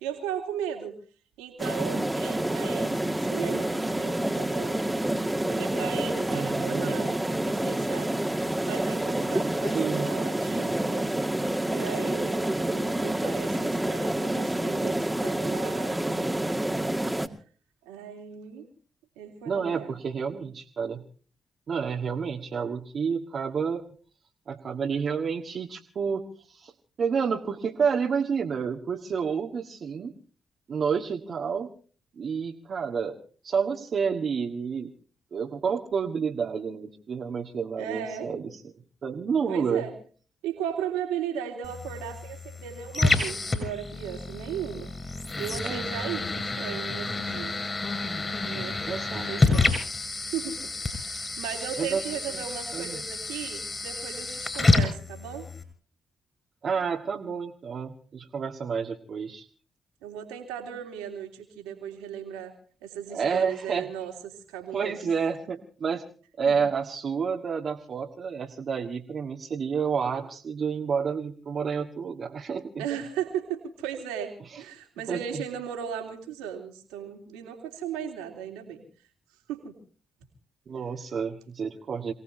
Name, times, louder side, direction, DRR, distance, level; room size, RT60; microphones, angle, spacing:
voice 1, 0.0-0.9 1.4-4.8 5.4-8.1 8.6-11.1 11.6-16.4 17.8-18.7 19.2-19.9 37.8-38.3 39.5-39.9 40.4-44.9 45.4-47.6 48.4-48.8 49.3-49.7 50.3-50.6 50.8-55.5 60.0-62.5 62.8-64.9 66.4-66.6 72.8-78.8 79.5-79.7, right 9 dB, 85° right, 3 dB, 3.3 m, -36 dB
sound 1, 1.6-17.3, right 1 dB, 10° right, 2.1 m, -28 dB
voice 2, 6.3-7.0 9.7-10.1 19.5-21.0 21.7-23.8 24.5-26.7 27.0-30.1 30.7-31.7 32.1-33.2 33.4-34.9 35.3-38.5 39.0-39.8 45.6-45.8 48.9-49.6 51.8-52.0 52.3-52.4 52.7-53.0 56.6-59.5 63.1-63.9 64.7-66.0 66.4-72.9 75.1-75.4 80.7-82.1, right 6 dB, 60° right, 0 dB, 1.8 m, -29 dB
sound 2, 41.6-55.6, left 3 dB, 35° left, 7.5 m, -29 dB
28.5 x 18.0 x 2.8 m, 0.41 s
hypercardioid pair, 40°, 0 cm